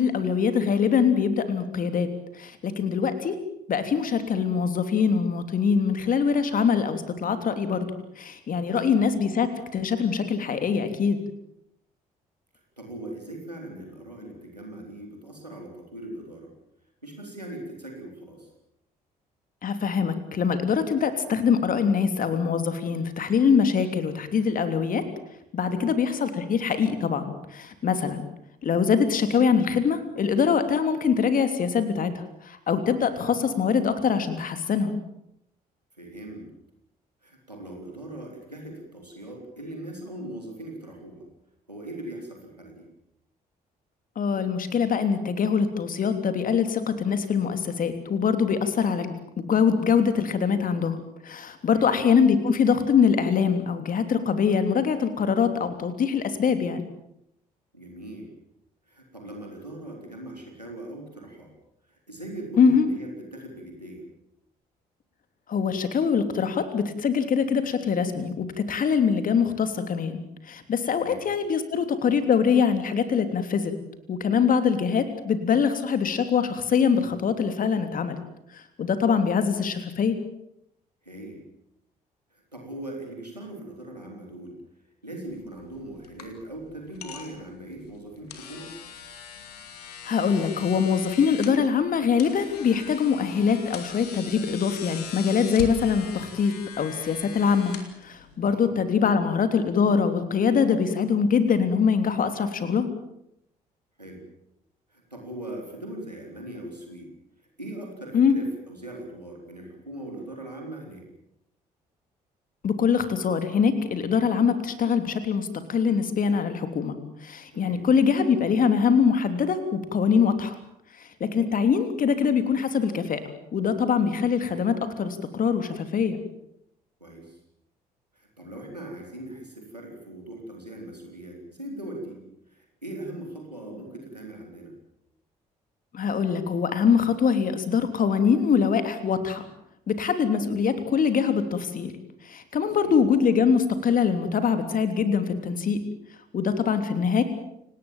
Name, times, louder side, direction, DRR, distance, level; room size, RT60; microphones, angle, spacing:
voice 1, 0.0-2.1 2.3-3.4 3.7-7.9 8.2-11.2 19.6-25.0 25.5-28.2 28.6-34.9 44.1-56.8 62.6-62.9 65.5-73.7 74.1-78.1 78.5-80.2 90.0-97.8 98.0-102.9 108.1-108.4 112.6-116.9 117.2-120.6 121.0-123.2 123.5-126.2 135.9-139.5 139.9-141.9 142.2-145.8 146.3-147.2, left 6 dB, 45° left, 9 dB, 3.2 m, -23 dB
voice 2, 8.7-9.0 12.8-16.5 17.0-18.5 25.7-25.9 35.9-36.5 37.2-41.3 41.7-42.9 51.6-51.9 57.7-58.3 58.9-61.5 61.8-64.1 71.0-71.3 81.0-81.4 82.3-84.6 85.0-88.7 98.4-98.7 104.0-104.2 104.9-107.1 107.4-111.1 117.5-117.8 127.0-127.4 128.1-134.7 142.6-143.0, right 1 dB, 90° right, 1 dB, 4.0 m, -40 dB
sound 1, 85.3-98.5, left 7 dB, 75° left, 2.6 m, -41 dB
29.0 x 18.5 x 7.4 m, 0.78 s
figure-of-eight pair, 45°, 20 cm